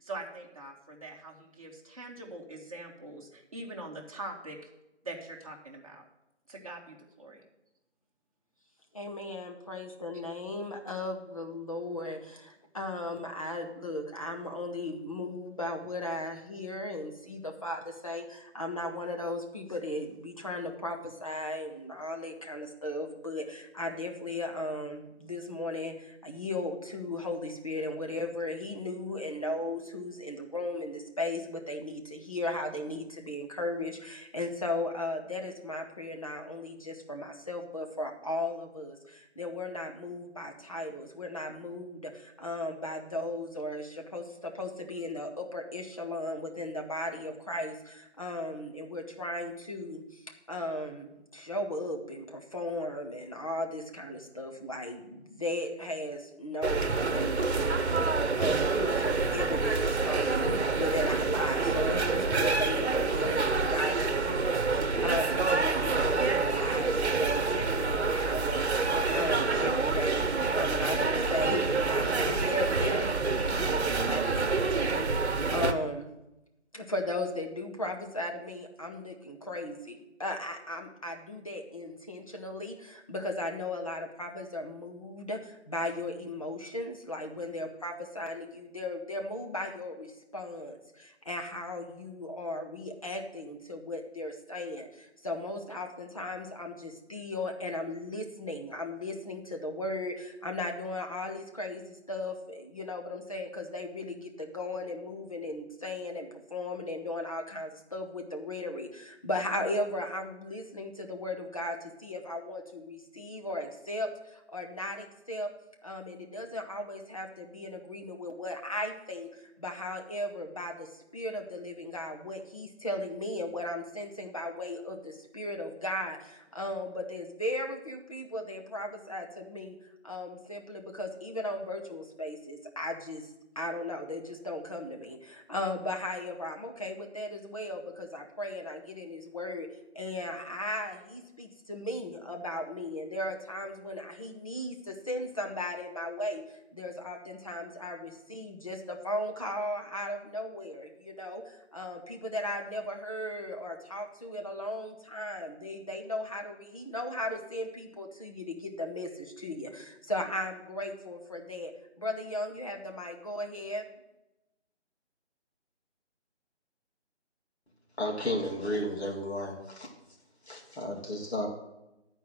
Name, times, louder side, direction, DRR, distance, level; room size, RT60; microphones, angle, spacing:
voice 1, 0.0-4.6 5.0-6.0 6.5-7.4, right 2 dB, 30° right, -1 dB, 1.2 m, -43 dB
voice 2, 8.9-50.2 50.5-76.1 76.7-115.5 115.8-129.8 130.0-133.2 133.6-139.7 139.9-161.7 162.0-163.8, left 1 dB, 30° left, 3 dB, 0.9 m, -36 dB
sound 1, 56.6-75.7, right 3 dB, 65° right, 1.0 m, -27 dB
voice 3, 168.0-169.9 170.5-171.5, left 1 dB, 65° left, 0 dB, 2.6 m, -33 dB
10.5 x 4.6 x 7.8 m, 0.93 s
figure-of-eight pair, 175°, 35 cm